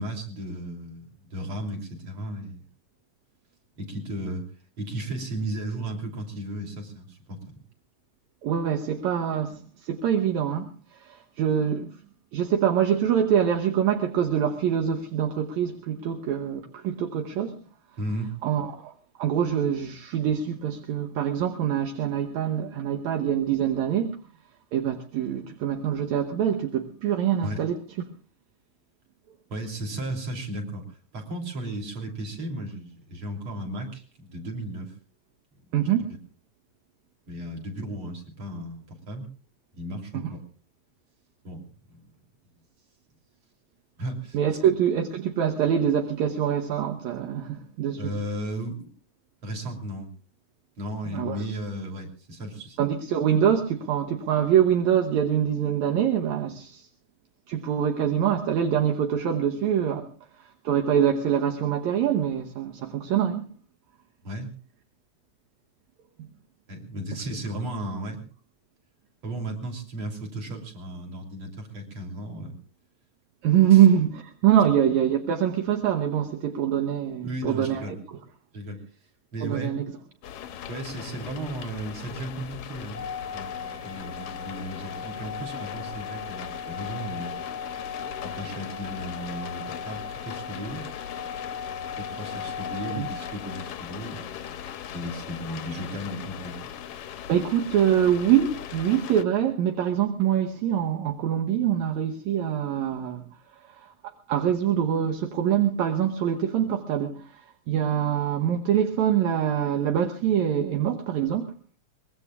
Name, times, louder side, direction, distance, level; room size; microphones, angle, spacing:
voice 1, 0.0-2.7 3.8-4.5 4.8-7.6 18.0-18.3 27.4-27.7 29.5-34.9 36.0-36.2 37.3-39.3 39.7-40.4 41.4-42.0 44.0-44.4 48.0-48.8 49.4-50.1 50.8-52.8 64.2-64.5 66.7-68.2 69.2-72.6 73.7-73.9 77.2-78.0 78.5-78.8 79.3-79.8 80.7-87.3 88.0-90.9 92.0-96.5, right 1 dB, 45° right, 3.9 m, -35 dB
voice 2, 8.4-12.0 12.3-17.6 18.4-18.9 19.2-24.2 24.7-27.8 35.7-36.1 40.1-40.3 44.3-48.1 51.1-51.4 52.8-56.9 57.5-60.1 60.4-63.5 66.2-66.3 73.4-77.9 79.4-79.9 92.9-93.1 97.3-103.2 103.7-103.9 104.3-111.5, right 9 dB, 75° right, 2.3 m, -24 dB
sound 1, 80.2-99.2, left 9 dB, 65° left, 1.6 m, -39 dB
Organ, 82.9-93.8, left 6 dB, 10° right, 1.8 m, -38 dB
23.5 x 21.0 x 2.4 m
omnidirectional pair, 3.4 m